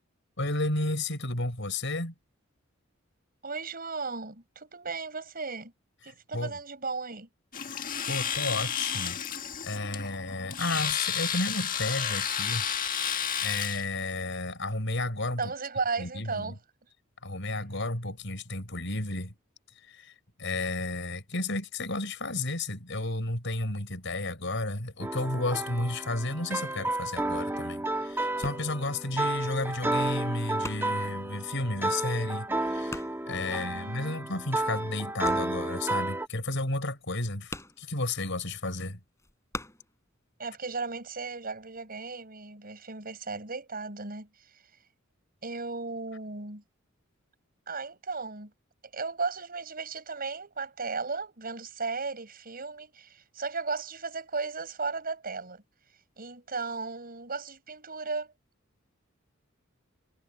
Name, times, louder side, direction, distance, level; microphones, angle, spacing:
voice 1, 0.4-2.1 6.3-6.6 7.7-9.2 9.6-12.6 13.1-15.4 16.0-16.5 17.2-19.3 19.9-20.1 20.4-39.0, left 2 dB, 65° left, 6.4 m, -32 dB
voice 2, 3.4-5.7 6.0-7.3 15.4-16.6 33.4-34.2 40.4-44.5 45.4-46.6 47.7-48.5 48.9-55.6 56.2-58.3, right 4 dB, 45° right, 6.2 m, -35 dB
Domestic sounds home sounds, 7.5-13.8, left 8 dB, 45° left, 1.7 m, -32 dB
sound 1, 25.0-36.3, right 1 dB, 10° right, 1.2 m, -32 dB
sound 2, 26.4-34.4 34.7-40.6 40.8-41.9, left 2 dB, 15° left, 7.3 m, -45 dB
head